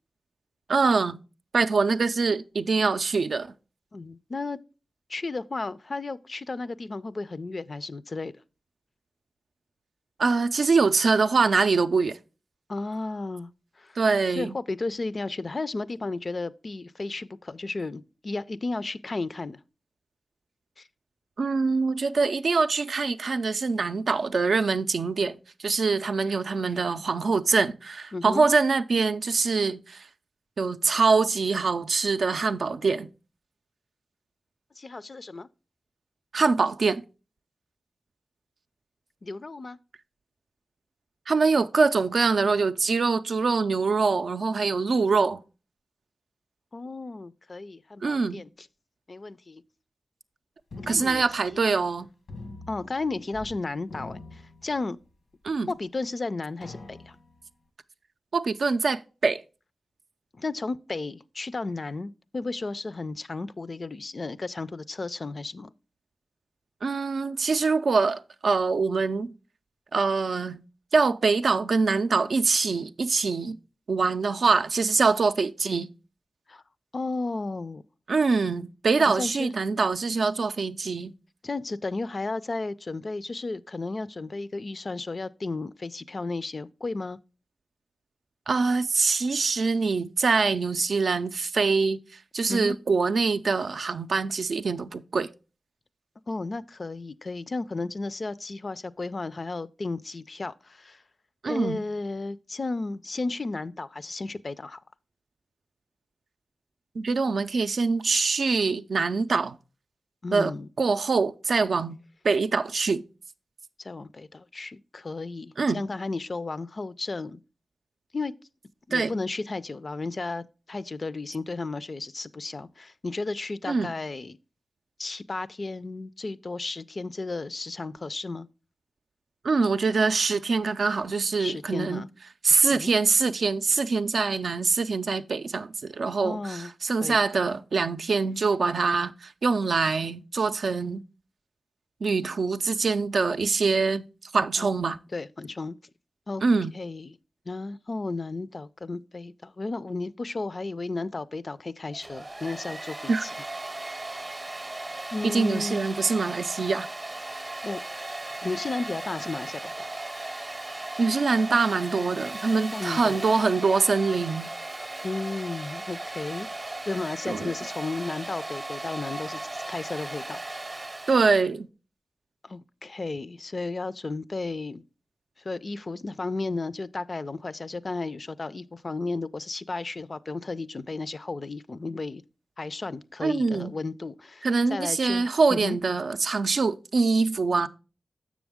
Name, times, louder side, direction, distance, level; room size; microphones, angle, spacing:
voice 1, 0.7-1.2 1.5-3.5 10.2-12.2 14.0-14.6 21.4-30.1 30.6-33.1 36.3-37.0 41.3-45.4 48.0-48.4 50.9-52.1 55.4-55.7 58.3-59.4 66.8-69.3 69.9-70.6 70.9-73.6 73.9-75.9 78.1-81.1 88.5-95.3 101.4-101.8 107.0-109.6 110.3-112.0 112.2-113.0 115.6-115.8 118.9-119.1 123.6-123.9 129.4-132.0 132.4-141.0 142.0-144.1 144.3-145.0 146.4-146.7 153.1-153.2 155.2-156.9 161.0-164.5 167.3-167.5 171.1-171.7 183.2-183.7 184.4-187.7, right 4 dB, 75° right, 0.4 m, -24 dB
voice 2, 3.9-4.6 5.1-8.3 12.7-13.5 13.8-14.0 14.4-19.6 20.8-20.9 28.1-28.4 34.8-35.5 39.2-39.8 46.7-48.5 49.1-49.6 50.8-51.2 51.6-51.8 52.7-55.0 55.7-57.2 60.3-65.7 76.5-76.6 76.9-77.8 79.2-79.5 81.4-87.2 92.5-92.8 96.3-101.0 101.4-104.8 110.2-110.7 113.8-117.4 118.1-118.3 118.9-124.4 125.0-128.5 131.4-132.1 132.6-132.9 136.2-136.7 137.0-137.2 144.6-144.7 145.1-145.8 146.3-146.4 146.7-147.1 147.5-153.3 155.1-155.8 157.6-157.8 158.4-159.9 162.7-163.2 165.0-166.5 166.9-170.4 172.4-174.8 175.4-182.2 182.6-185.8, left 3 dB, 55° left, 0.4 m, -33 dB
sound 1, 50.7-51.9 52.3-53.6 53.8-55.2 55.7-55.8 56.6-57.4, left 2 dB, 85° left, 1.1 m, -44 dB
Domestic sounds home sounds, 151.9-171.5, right 2 dB, 40° right, 0.7 m, -37 dB
7.0 x 6.1 x 3.5 m
cardioid pair, 40°, 0 cm